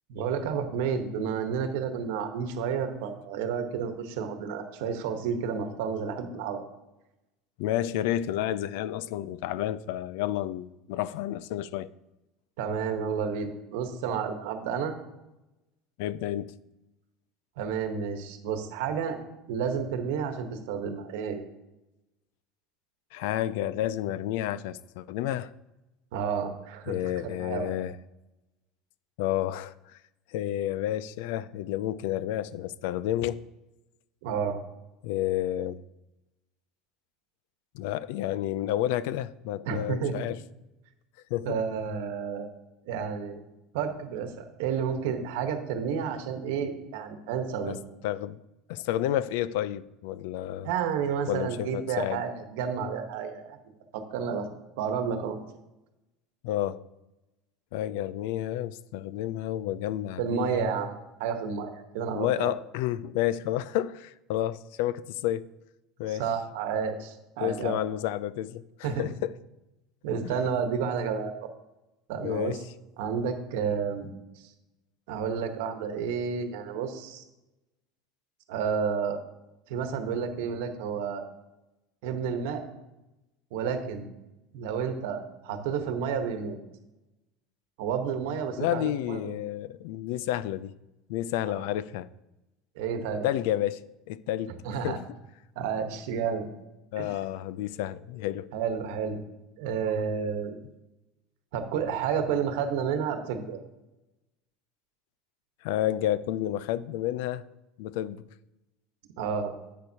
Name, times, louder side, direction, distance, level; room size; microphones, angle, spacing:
voice 1, 0.1-6.6 12.6-15.0 17.6-19.2 19.5-21.4 26.1-27.0 27.2-27.7 34.2-34.6 39.7-40.2 41.4-42.5 42.9-43.4 43.7-47.8 50.6-53.6 53.9-55.4 60.2-62.5 66.1-67.8 68.8-69.1 70.0-71.3 72.1-72.6 73.0-74.5 75.1-77.2 78.5-79.2 79.7-81.3 82.0-82.6 83.5-84.1 84.5-86.6 87.8-89.4 92.8-93.3 94.6-95.0 95.5-96.5 97.0-97.1 98.5-99.2 99.6-100.6 101.5-103.6 109.2-109.5, right 6 dB, 80° right, 1.1 m, -31 dB
voice 2, 7.6-11.9 16.0-16.5 23.1-25.5 26.9-28.0 29.2-30.0 30.3-33.4 35.0-35.8 37.7-40.4 41.3-41.6 47.6-47.8 48.0-48.4 48.7-50.7 51.3-52.2 52.8-52.9 56.4-56.8 57.7-60.7 62.1-65.5 66.0-66.2 67.4-69.4 72.2-72.6 88.6-90.7 91.1-92.1 93.2-94.6 94.8-95.0 96.9-98.5 105.6-107.4 107.8-108.2, left 13 dB, 75° left, 0.3 m, -30 dB
10.5 x 8.1 x 2.8 m
cardioid pair, 160°, 0 cm